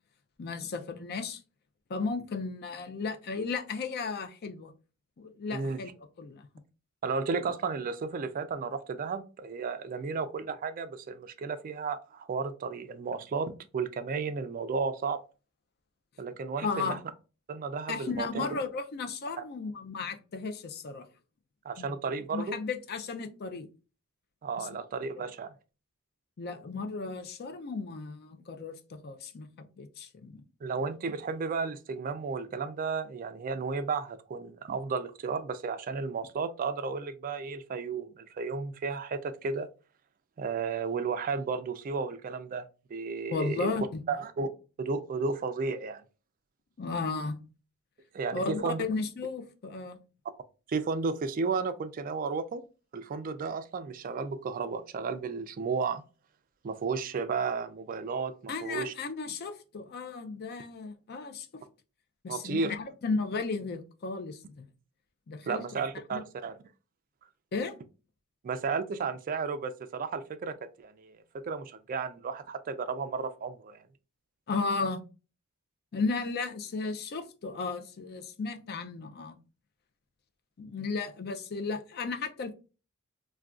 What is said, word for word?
ما سافرناش. فممكن آه، لا لا هي حلوة. لا امم حلوة كلها. انا قلت لك اصلا الصيف اللي فات انا رحت دهب، هي جميله وكل حاجه، بس المشكله فيها حوار الطريق، المواصلات والكماين، الموضوع صعب. لكن وانس ان احنا اه وصلنا دهب احنا مرة الموضوع رحنا شرم وما عدتهاش الصراحة. عشان الطريق ما برضو. حبيت عشان الطريق. اه لا، الطريق بشع. لا مرة شرم وما قررتهاش، ما حبيتش. لو انت بتحبي بقى الاستجمام والكلام ده، يعني هي نويبع هتكون افضل اختيار، بس عشان المواصلات اقدر اقول لك بقى ايه، الفيوم الفيوم فيها حتت كده. آه والواحات برضو، سيوة والكلام ده بيكون والله. هدوء هدوء هدوء فظيع يعني. اه يعني في والله فندق نشوف. آه. في فندق في سيوة أنا كنت ناوي أروحه. الفندق ده أصلا مش شغال بالكهرباء، شغال بالشموع. ما فيهوش بقى موبايلات، ما انا فيهوش. انا شفته. اه ده. اه شفته. بس لما خطير. عرفت انه غالي غير خالص ده. لا، ما دخلت سألتش عن الحفلة. سعره. ايه. ما سألتش عن سعره، بس صراحة الفكرة كانت يعني فكرة مشجعة إن الواحد حتى يجربها مرة في عمره يعني. اه لا لا س- شفته. اه س- سمعت عنه. اه لا بس لا انا حتى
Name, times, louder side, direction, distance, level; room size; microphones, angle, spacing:
voice 1, 0.4-1.4 1.9-4.7 5.2-5.9 6.2-6.5 16.6-17.0 17.9-21.1 21.8-21.9 22.3-23.7 24.6-24.7 25.2-25.3 26.4-29.5 29.8-30.4 43.3-44.0 46.8-47.4 48.3-50.0 58.5-61.6 62.2-64.6 65.3-65.6 66.1-66.2 67.5-67.8 74.5-75.0 75.9-79.4 80.6-82.5, left 4 dB, 45° left, 0.4 m, -34 dB
voice 2, 7.0-15.2 16.2-17.0 17.5-18.5 19.4-19.5 21.6-22.6 24.4-25.5 30.6-39.7 40.4-42.7 42.9-43.7 44.1-44.5 44.8-46.0 48.1-48.8 50.7-52.6 52.9-56.0 56.6-58.9 62.3-62.7 65.5-66.5 68.4-73.8, right 4 dB, 40° right, 0.3 m, -33 dB
2.4 x 2.2 x 3.5 m
head